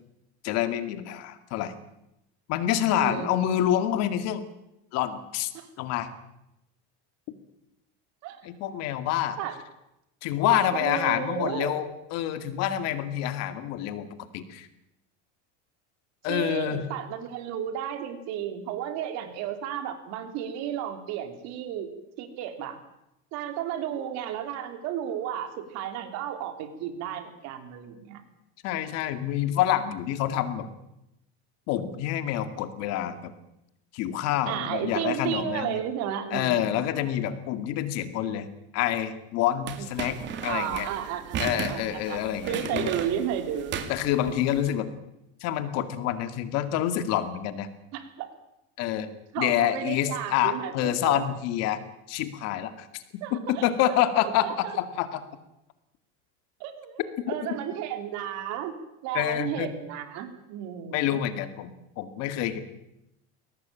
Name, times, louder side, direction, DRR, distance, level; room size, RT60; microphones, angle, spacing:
voice 1, 0.4-1.7 2.5-4.4 4.9-5.5 5.8-6.1 8.4-9.4 10.2-14.1 14.3-14.7 16.2-16.9 28.6-30.7 31.7-33.3 33.9-35.8 36.3-38.5 38.7-40.2 40.4-40.9 41.4-42.9 43.9-44.9 45.4-47.7 48.8-49.1 49.4-51.8 52.1-53.0 53.3-55.2 57.3-57.4 59.1-59.7 60.9-62.6, left 11 dB, 45° left, 11 dB, 2.2 m, -27 dB
voice 2, 3.0-3.7 5.5-5.7 8.2-8.5 9.4-9.6 10.5-11.8 16.3-21.9 22.2-22.8 23.3-28.2 34.5-36.9 39.8-39.9 40.5-43.8 47.9-48.3 49.3-51.3 53.2-54.0 54.4-54.8 56.6-57.0 57.3-58.8 59.0-61.2, right 9 dB, 50° right, 8 dB, 3.4 m, -33 dB
sound 1, 39.7-44.7, right 7 dB, 30° right, 2.3 m, -35 dB
21.5 x 18.5 x 8.9 m, 0.85 s
cardioid pair, 170°, 35 cm